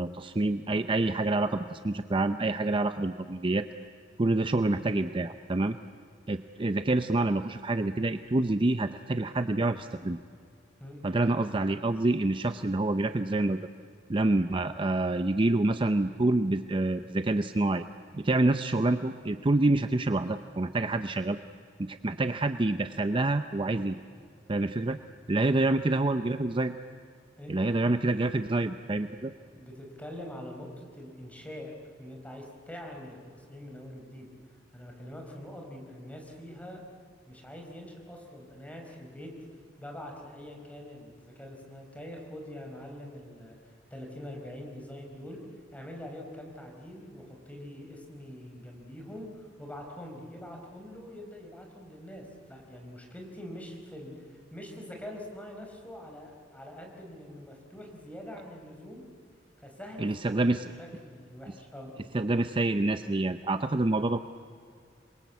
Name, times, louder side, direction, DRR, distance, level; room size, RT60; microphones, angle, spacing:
voice 1, 0.0-3.6 4.2-5.8 6.3-10.2 11.0-13.6 14.1-17.8 18.1-21.4 21.8-23.9 24.5-25.0 25.3-26.7 27.5-29.3 60.0-60.6 62.1-64.2, right 2 dB, 30° right, 9 dB, 0.6 m, -27 dB
voice 2, 27.4-27.7 29.5-34.3 34.7-36.8 37.3-39.3 39.8-45.5 45.7-59.0 59.6-62.2, left 1 dB, 10° left, 1 dB, 4.6 m, -44 dB
27.5 x 22.5 x 8.3 m, 2.2 s
head